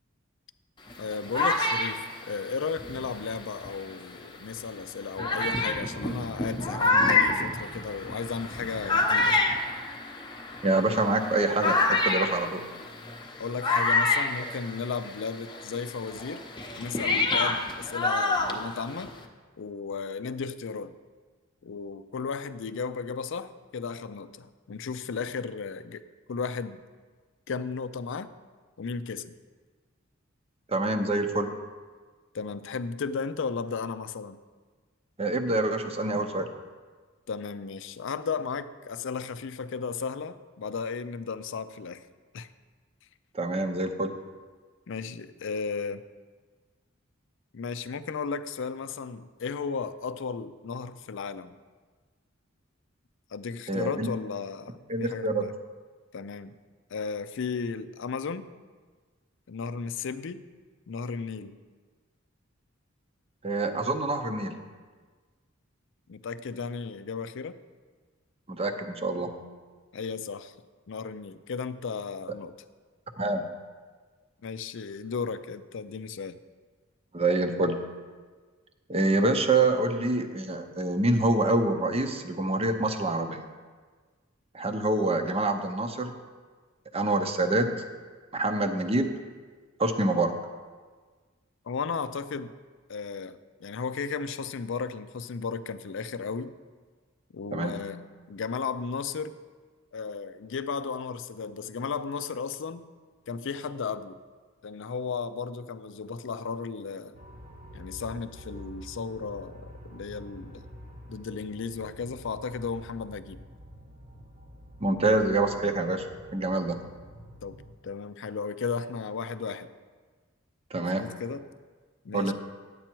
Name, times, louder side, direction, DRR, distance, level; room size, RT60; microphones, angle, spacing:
sound 1, 0.9-3.9 4.6-4.7 5.2-15.2 15.5-19.2, left 3 dB, 25° left, 0.8 m, -27 dB
voice 1, 1.0-9.4 13.4-16.4 16.8-19.1 19.6-21.0 21.6-26.0 26.3-26.8 27.5-28.3 28.8-29.3 32.3-34.4 37.3-42.1 42.3-42.5 44.9-46.0 47.5-51.6 53.3-55.5 56.1-56.5 56.9-58.5 59.5-60.4 60.9-61.6 66.1-67.6 69.9-70.5 70.9-72.5 74.4-76.4 91.7-92.6 92.9-96.5 97.3-98.0 98.3-99.3 99.9-102.9 103.3-104.2 104.6-107.2 107.7-110.7 111.1-113.4 117.4-119.7 120.8-121.4 122.0-122.3, left 5 dB, 65° left, 13 dB, 0.5 m, -34 dB
voice 2, 10.6-12.7 30.7-31.5 35.2-36.5 43.3-44.1 53.7-54.1 54.9-55.5 63.4-64.6 68.5-69.4 73.2-73.5 77.1-77.8 78.9-83.4 84.5-86.2 86.9-87.8 88.3-89.1 89.8-90.3 97.5-97.8 114.8-116.1 116.3-116.9 120.7-121.1 122.1-122.3, right 2 dB, 30° right, 7 dB, 0.7 m, -26 dB
sound 2, 107.1-117.7, equal, 50° right, 1.1 m, -47 dB
10.0 x 8.4 x 4.5 m, 1.5 s
head